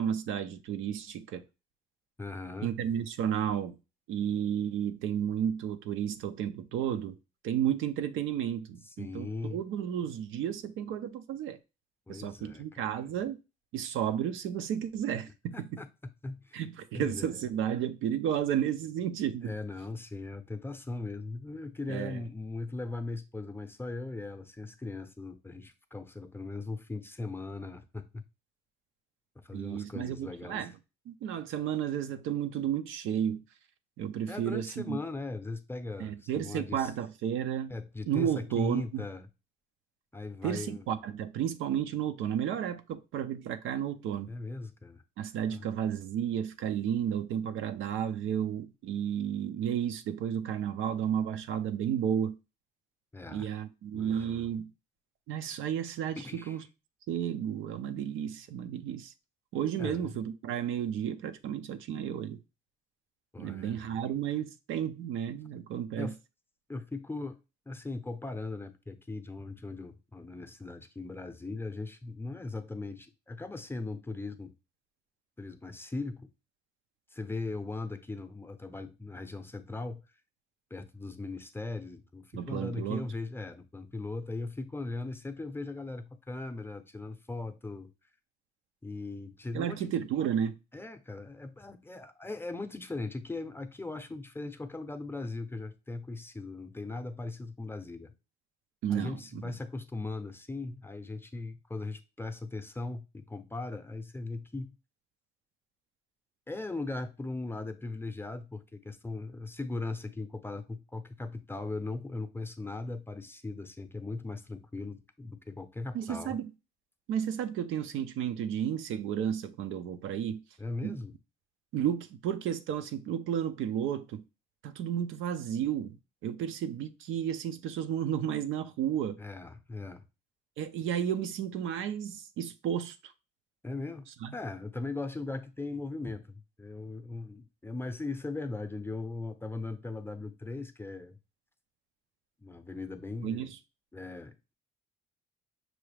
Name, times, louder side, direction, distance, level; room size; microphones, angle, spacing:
voice 1, 0.0-1.4 2.6-3.8 4.1-7.2 7.4-11.6 12.1-13.4 13.7-15.7 16.5-19.5 21.9-22.2 29.5-30.7 31.1-33.4 34.0-35.0 36.0-37.7 38.1-39.0 40.4-44.3 45.2-52.4 53.3-54.7 55.3-56.6 57.1-59.1 59.5-62.4 63.4-66.1 82.3-83.1 89.5-90.6 98.8-99.4 115.9-116.5 117.1-120.4 120.8-121.0 121.7-124.2 124.6-126.0 126.2-129.2 130.6-133.1 134.2-134.4 143.2-143.6, right 9 dB, 85° right, 0.5 m, -32 dB
voice 2, 2.2-2.7 9.0-9.6 12.1-13.2 15.5-15.9 16.2-16.6 16.9-17.4 19.4-28.2 29.4-30.7 34.3-36.9 37.7-39.3 40.1-40.9 44.3-45.0 45.5-45.6 53.1-53.5 53.9-54.5 56.2-56.6 59.8-60.1 63.3-64.1 66.0-66.2 66.7-67.4 67.7-74.5 75.4-76.3 77.1-80.0 80.7-87.9 88.8-90.1 90.7-98.1 98.9-104.7 106.5-116.4 120.6-121.1 129.2-130.0 133.6-134.1 134.3-141.2 142.4-143.5 143.9-144.5, left 3 dB, 10° left, 0.6 m, -39 dB
6.1 x 2.3 x 3.2 m
cardioid pair, 90°, 20 cm